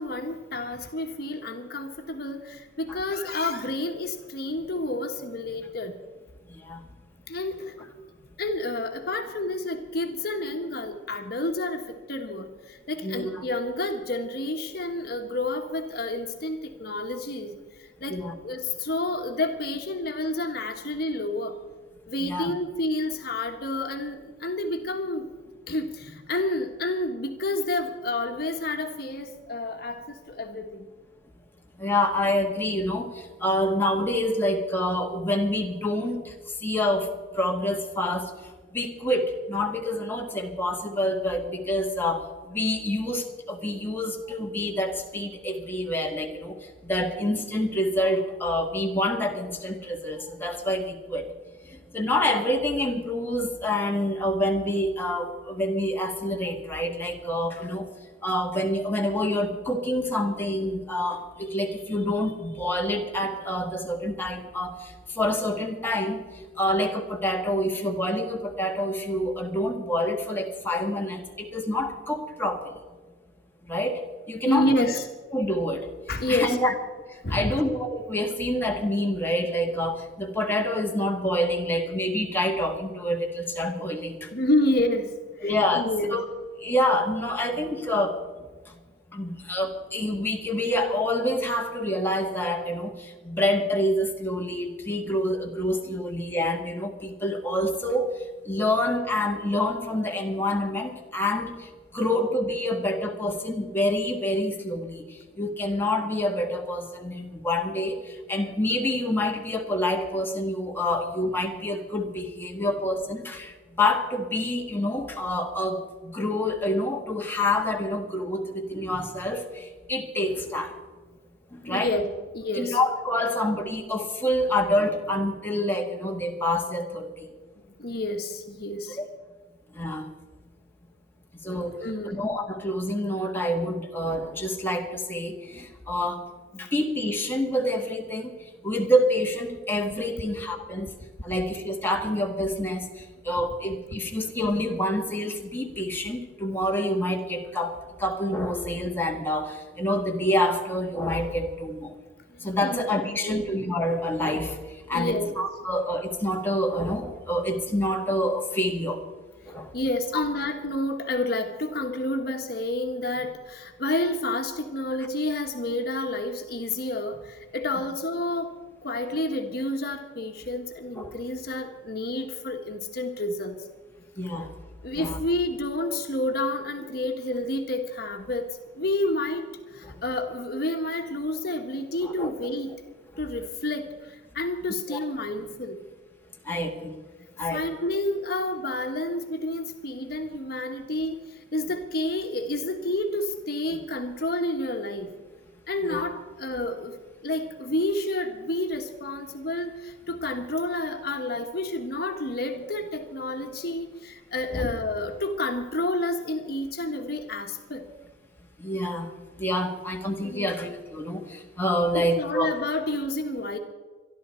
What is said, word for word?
one task may feel uncomfortable because our brain is trained to overstimulate it. Yeah. And and uh, apart from this, like kids and young al- adults are affected more. Like a Yeah. younger generation uh, grow up with uh, instant technologies. Like Yeah. uh, so, their patient levels are naturally lower. Yeah. Waiting feels harder, and and they become and and because they've always had a face uh, access to everything. Yeah, I agree. You know, uh, nowadays, like uh, when we don't see our progress fast, we quit. Not because you know it's impossible, but because uh, we used we used to be that speed everywhere. Like you know that instant result. Uh, we want that instant result, so that's why we quit. So not everything improves, and uh, when we uh, when we accelerate, right? Like uh, you know uh, when you, whenever you're cooking something, uh, it- like if you don't boil it at uh, the certain time, uh, for a certain time, uh, like a potato, if you're boiling a potato, if you uh, don't boil it for like five minutes, it is not cooked properly, right? You cannot Yes, do it. yes. And I don't know if we have seen that meme, right? Like uh, the potato is not boiling. Like maybe try talking to it, it will start boiling. Yes, Yeah. yes. So yeah, no, I think uh, uh, we we always have to realize that you know bread raises slowly, tree grows grows slowly, and you know people also learn and learn from the environment and grow to be a better person very very slowly. You cannot be a better person in one day, and maybe you might be a polite person, you uh, you might be a good behavior person, but to be you know uh, a grow you know to have that you know growth within yourself, it takes time, right? Yes, You yes, cannot call somebody a full adult until like you know they pass their thirty. yes, yes. Yeah. So, you know, Mm. on a closing note, I would uh, just like to say, uh, be patient with everything. With the patient, everything happens. Like if you're starting your business, uh, if, if you see only one sales, be patient. Tomorrow you might get couple, couple more sales, and uh, you know the day after you might get two more. So that's an addition to your uh, life, and it's Yes, not a, uh, it's not a you know uh, it's not a failure. yes. On that note, I would like to conclude by saying that while fast technology has made our lives easier, it also quietly reduced our patience and increased our need for instant results. Yeah, If yeah. we don't slow down and create healthy tech habits, we might uh, we might lose the ability to wait, to reflect, and to stay mindful. I agree. I agree. Finding a balance between speed and humanity is the key is the key to stay control in your life, and Yeah, not uh, like we should be responsible to control our, our life. We should not let the technology uh, uh, to control us in each and every aspect. yeah, yeah. I completely agree with you. No, uh, It's like all uh, about using wise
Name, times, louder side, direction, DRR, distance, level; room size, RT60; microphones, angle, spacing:
voice 1, 0.0-6.0 7.3-7.9 8.4-21.6 22.1-25.3 25.7-30.9 74.4-75.1 76.1-76.6 77.2-77.7 84.3-86.2 121.7-122.8 127.8-129.0 131.7-132.2 152.3-153.5 154.9-155.3 159.4-168.5 168.8-173.7 174.8-182.7 183.2-185.9 187.5-195.1 195.7-197.0 197.2-207.9 210.2-210.5 211.9-213.6, left 1 dB, 60° left, 5 dB, 1.3 m, -29 dB
voice 2, 6.5-6.8 13.0-13.5 18.1-18.3 22.2-22.5 31.8-36.3 36.6-38.3 38.7-46.6 46.8-51.3 51.7-57.9 58.2-66.2 66.6-72.7 73.7-74.0 74.3-74.9 75.3-75.9 76.3-76.7 77.3-84.3 85.4-86.2 86.6-88.2 89.1-98.1 98.5-105.0 105.4-120.7 121.5-121.9 122.5-127.3 129.0-129.1 129.7-130.1 131.4-131.8 132.0-138.3 138.6-140.9 141.2-151.9 152.4-154.6 154.9-159.0 159.5-159.7 160.1-160.2 171.0-171.1 174.2-174.5 175.0-175.2 182.0-182.3 184.9-185.0 186.5-186.9 187.4-187.6 195.9-196.0 204.5-204.7 208.6-209.1 209.4-212.5, left 1 dB, 15° left, 1 dB, 1.9 m, -27 dB
25.0 x 11.5 x 4.4 m, 1.3 s
head